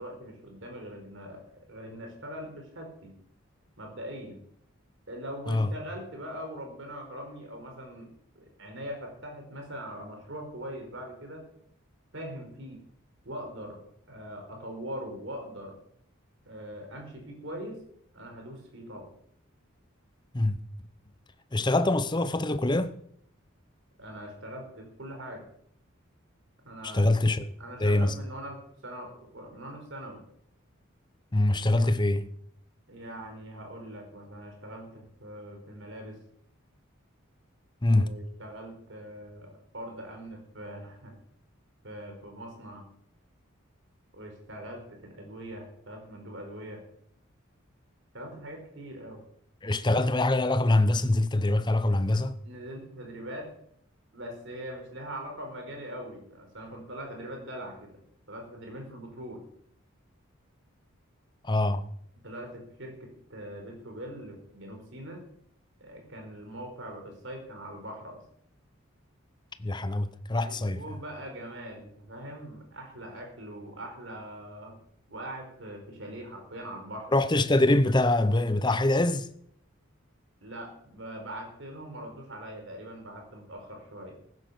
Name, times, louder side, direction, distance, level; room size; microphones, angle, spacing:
voice 1, 0.0-3.2 3.8-4.4 5.1-11.4 12.1-12.8 13.2-13.8 14.1-15.7 16.4-17.8 18.1-19.1 24.0-25.5 26.6-27.1 27.6-30.2 32.9-36.2 37.9-41.2 41.8-42.9 44.1-46.8 48.1-49.2 52.4-53.5 54.1-58.0 58.3-59.4 62.2-65.2 65.8-68.2 70.4-74.8 75.1-77.1 80.4-84.2, equal, 60° right, 4.7 m, -42 dB
voice 2, 21.5-22.9 26.8-27.5 27.8-28.1 31.3-32.3 37.8-38.2 49.6-52.4 61.4-61.9 69.6-70.8 77.1-79.3, left 2 dB, 20° left, 0.7 m, -24 dB
15.0 x 9.8 x 7.0 m
head